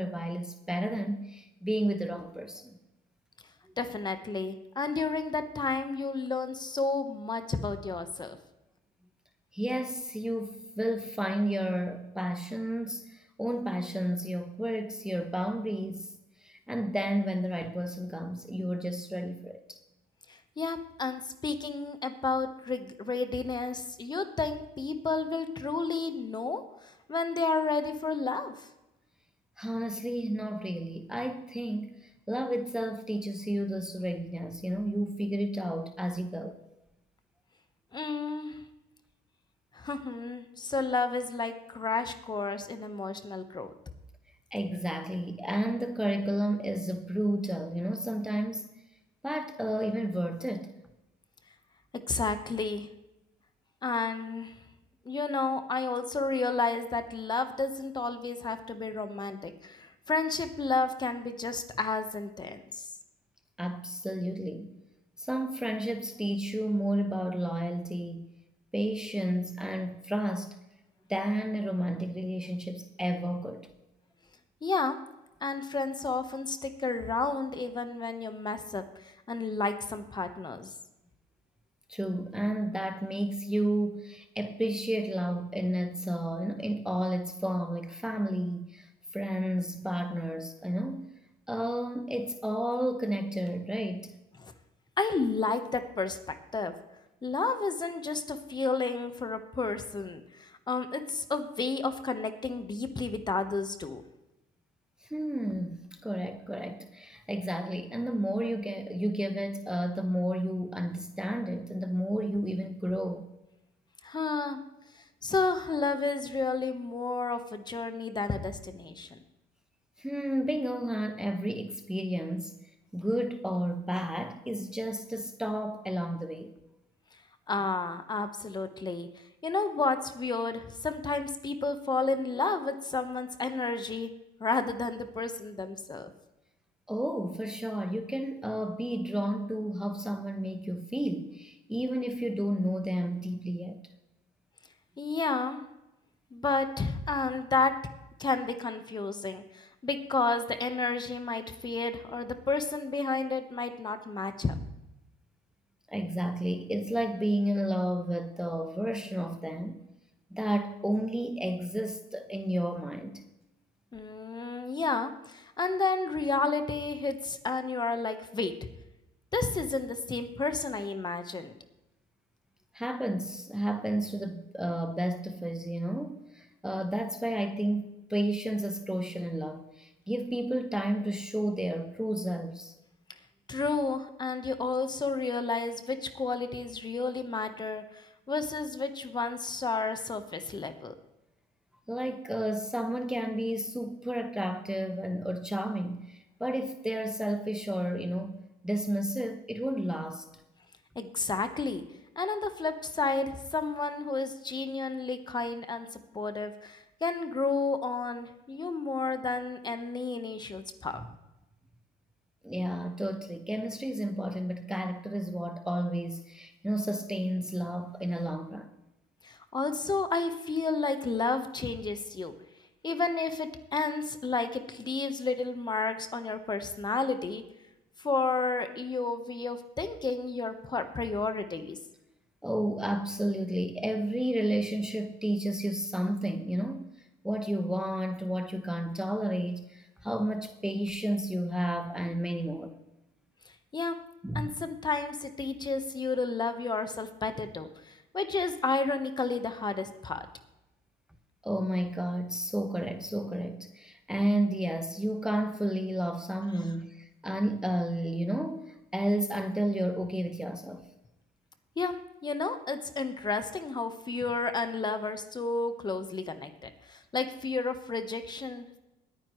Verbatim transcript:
while is better than being with the wrong person. Definitely. And during that time, you learn so much about yourself. Yes, you will find your passions, own passions, your quirks, your boundaries, and then when the right person comes, you're just ready for it. Yeah, and speaking about re- readiness, you think people will truly know when they are ready for love? Honestly, not really. I think love itself teaches you this readiness, you know, you figure it out as you go. Mm. So, love is like crash course in emotional growth. Exactly. And the curriculum is brutal, you know, sometimes, but uh, even worth it. Exactly. And you know, I also realize that love doesn't always have to be romantic. Friendship love can be just as intense. Absolutely. Some friendships teach you more about loyalty, patience, and trust than romantic relationships ever could. Yeah, and friends often stick around even when you mess up, unlike some partners. True, and that makes you appreciate love in its, uh, you know, in all its form, like family, friends, partners. You know, um, it's all connected, right? I like that perspective. Love isn't just a feeling for a person, um, it's a way of connecting deeply with others too. Hmm. Correct. Correct. Exactly. And the more you get, you give it, uh, the more you understand it, and the more you even grow. Huh. So, love is really more of a journey than a destination. Hmm. Bingo, and every experience, good or bad, is just a stop along the way. Ah, absolutely. You know what's weird? Sometimes people fall in love with someone's energy rather than the person themselves. Oh, for sure. You can uh, be drawn to how someone make you feel, even if you don't know them deeply yet. Yeah, but um, that can be confusing because the energy might fade or the person behind it might not match up. Exactly. It's like being in love with a version of them that only exists in your mind. Mm, yeah, and then reality hits and you are like, wait, this isn't the same person I imagined. Happens happens to the uh, best of us, you know. Uh, that's why I think patience is crucial in love. Give people time to show their true selves. True, and you also realize which qualities really matter versus which ones are surface level. Like uh, someone can be super attractive and or charming, but if they're selfish or you know dismissive, it won't last. Exactly. And on the flip side, someone who is genuinely kind and supportive can grow on you more than any initial spark. Yeah, totally. Chemistry is important, but character is what always you know sustains love in a long run. Also, I feel like love changes you. Even if it ends like it leaves little marks on your personality for your way of thinking, your pri- priorities. Oh, absolutely. Every relationship teaches you something, you know, what you want, what you can't tolerate, how much patience you have, and many more. Yeah, and sometimes it teaches you to love yourself better too, which is ironically the hardest part. Oh my God, so correct, so correct. And yes, you can't fully love someone and uh, you know, else until you're okay with yourself. Yeah, you know, it's interesting how fear and love are so closely connected. Like fear of rejection.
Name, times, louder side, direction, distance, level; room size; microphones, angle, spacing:
voice 1, 0.0-2.8 9.5-16.1 16.4-19.8 29.6-36.6 44.5-48.7 49.2-50.7 63.6-64.7 65.2-68.3 68.7-70.6 71.1-73.7 81.9-91.1 91.5-94.1 105.1-113.3 120.0-122.6 122.9-126.5 136.9-143.8 155.9-159.9 160.3-163.2 172.7-182.7 191.9-200.3 212.4-218.7 232.4-236.8 237.2-242.7 244.2-244.5 251.4-260.9, right 1 dB, 5° right, 0.9 m, -32 dB
voice 2, 3.8-8.4 20.3-28.7 37.9-38.6 39.7-43.7 52.1-52.9 53.8-54.6 55.0-62.8 74.6-75.0 75.4-80.7 94.4-94.5 95.0-96.2 96.5-96.7 97.2-104.0 114.0-114.6 114.9-119.2 127.5-129.1 129.4-134.1 134.4-136.1 145.0-145.6 146.3-147.8 148.2-154.5 163.9-168.5 169.3-171.5 183.5-190.9 200.9-201.8 202.2-210.9 219.2-222.3 222.8-227.4 228.0-231.8 243.7-244.0 244.3-250.3 261.8-268.8, left 4 dB, 25° left, 1.1 m, -31 dB
20.5 x 9.7 x 3.2 m
cardioid pair, 110°, 17 cm